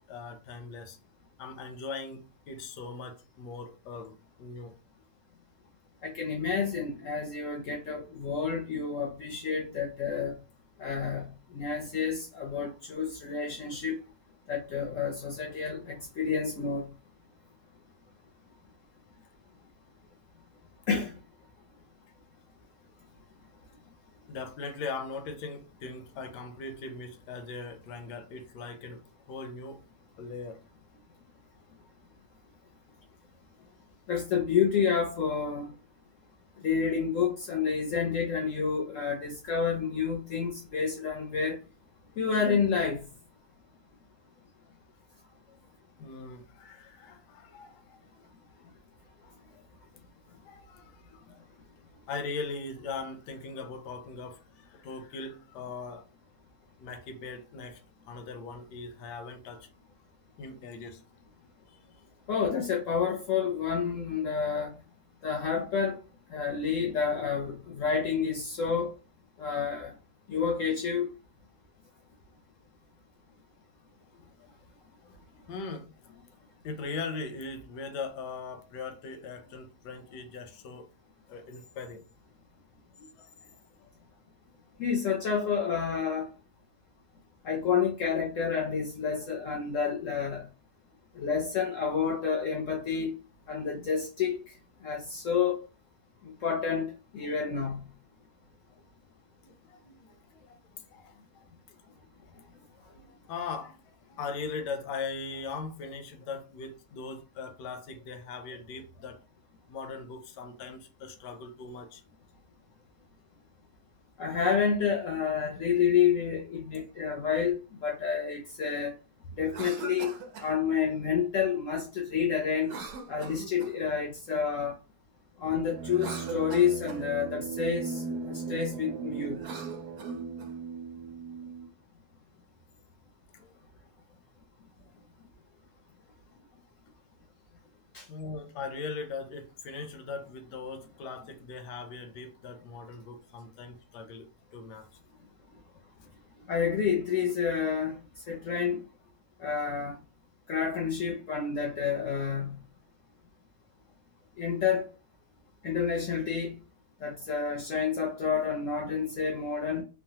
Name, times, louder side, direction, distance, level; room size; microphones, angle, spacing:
voice 1, 0.1-1.0 1.4-4.8 24.3-29.8 30.2-30.6 46.0-48.0 49.2-49.6 50.3-51.2 52.1-56.1 56.8-57.8 58.1-59.7 60.4-61.0 61.7-62.0 74.1-74.2 75.0-75.2 75.5-75.9 76.6-80.9 81.3-82.0 82.9-83.9 91.1-91.2 97.2-97.4 99.4-101.4 102.3-102.5 102.8-103.8 104.1-109.2 109.7-112.0 114.2-114.3 133.4-133.7 134.7-135.1 138.1-144.9, left 4 dB, 85° left, 1.2 m, -40 dB
voice 2, 6.0-10.4 10.8-14.0 14.5-16.9 20.9-21.1 34.1-35.7 36.6-41.6 42.2-43.1 62.3-64.8 65.2-66.0 66.3-68.9 69.4-69.9 70.3-71.1 84.8-86.3 87.4-90.5 91.2-93.2 93.5-94.4 94.8-95.7 96.2-97.9 114.2-118.9 119.4-120.1 120.4-122.8 123.1-124.7 125.4-129.4 137.9-138.0 146.5-148.0 148.3-148.8 149.4-150.0 150.5-152.6 154.4-154.8 155.6-156.5 157.0-159.8, left 6 dB, 70° left, 0.7 m, -29 dB
Cough, 119.4-120.5 122.6-123.9 125.8-127.0 129.3-130.5, right 4 dB, 65° right, 1.1 m, -42 dB
sound 1, 125.4-131.7, right 5 dB, 85° right, 1.2 m, -38 dB
3.1 x 2.2 x 2.8 m
omnidirectional pair, 1.8 m